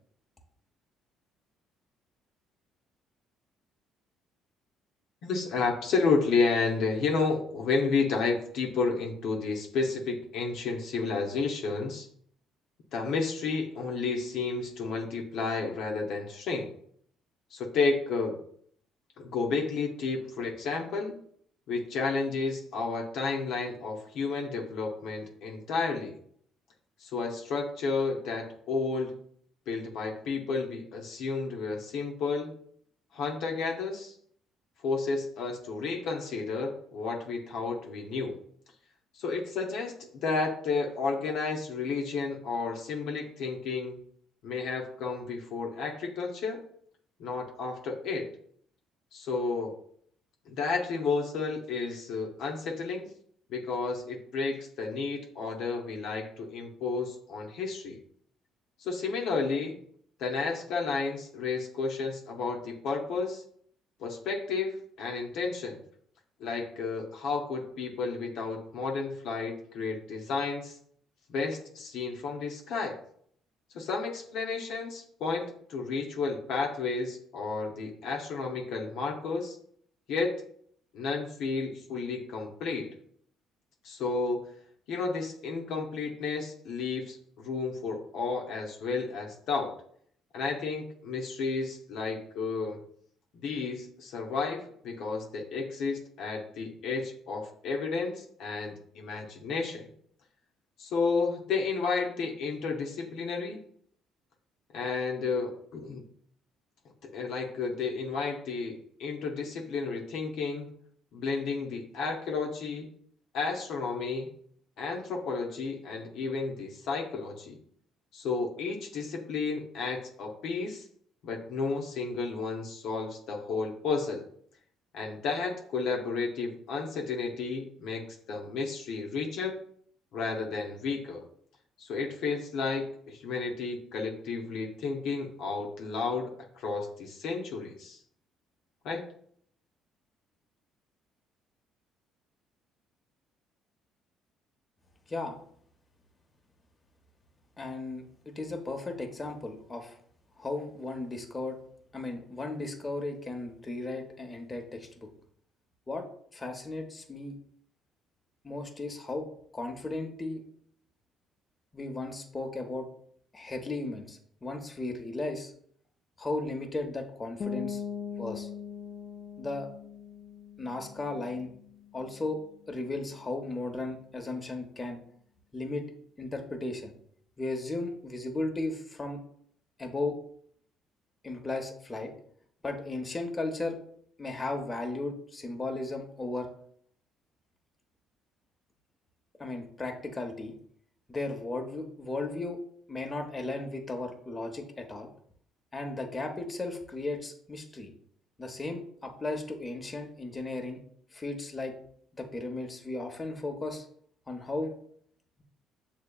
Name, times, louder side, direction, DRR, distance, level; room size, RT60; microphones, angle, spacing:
voice 1, 5.2-12.1 12.9-16.7 17.5-18.4 19.2-21.1 21.7-26.1 27.0-29.1 29.7-32.5 33.1-34.1 34.8-38.4 39.1-44.0 44.4-46.6 47.2-48.3 49.1-49.7 50.5-53.1 53.5-58.0 58.8-59.8 60.2-63.4 64.0-65.8 66.4-70.8 71.3-73.0 73.7-79.6 80.1-80.3 80.9-83.0 83.8-84.5 84.9-89.7 90.3-92.8 93.3-99.9 100.8-103.6 104.7-106.0 107.1-110.7 111.1-112.9 113.3-114.3 114.8-117.6 118.1-120.9 121.2-124.2 124.9-129.5 130.1-131.2 131.8-138.0 138.8-139.0, left 4 dB, 70° left, 0 dB, 0.7 m, -32 dB
voice 2, 147.6-150.0 150.4-151.6 151.9-154.9 155.9-156.0 156.3-157.4 158.4-159.3 159.5-160.4 161.7-162.9 163.3-165.5 166.2-167.8 168.1-168.5 169.4-169.7 170.6-171.5 171.9-172.4 172.7-175.0 175.5-175.9 176.2-176.9 177.4-179.2 179.8-180.2 181.2-182.1 182.6-183.8 184.2-186.5 189.4-190.5 191.1-192.6 192.9-195.1 195.7-197.9 198.4-200.8 201.1-201.7 202.1-203.8 204.3-204.7, left 2 dB, 25° left, 3 dB, 0.8 m, -35 dB
sound 1, 167.4-173.0, left 7 dB, 45° left, 0.3 m, -41 dB
6.5 x 2.8 x 2.3 m, 0.63 s
supercardioid pair, 70°, 0 cm